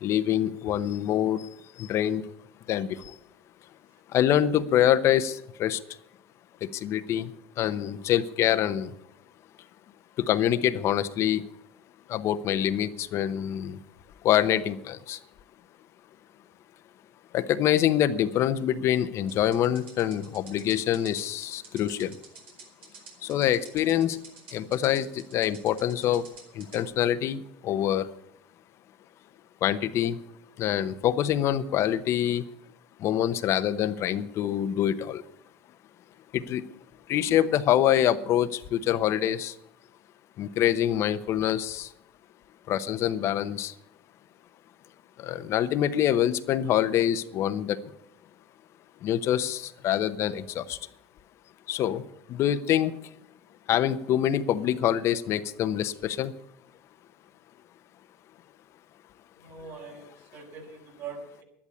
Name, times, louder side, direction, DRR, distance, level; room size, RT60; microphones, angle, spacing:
voice 1, 0.0-1.4 1.8-2.2 2.7-2.9 4.1-5.8 6.6-7.3 7.6-8.9 10.2-11.4 12.1-13.8 14.2-15.2 17.3-22.1 23.2-24.2 24.5-26.2 26.6-28.1 29.6-30.2 30.6-32.4 33.0-35.2 36.3-36.6 37.1-39.5 40.4-41.9 42.7-43.7 45.2-47.8 49.0-50.8 51.7-52.0 52.3-52.9 53.7-56.3, left 11 dB, 55° left, 12 dB, 0.8 m, -25 dB
sound 1, 19.3-26.8, right 5 dB, 90° right, 4.6 m, -49 dB
voice 2, 59.4-61.4, right 5 dB, 60° right, 0 dB, 6.3 m, -43 dB
11.5 x 11.0 x 8.4 m, 0.82 s
supercardioid pair, 90°, 6 cm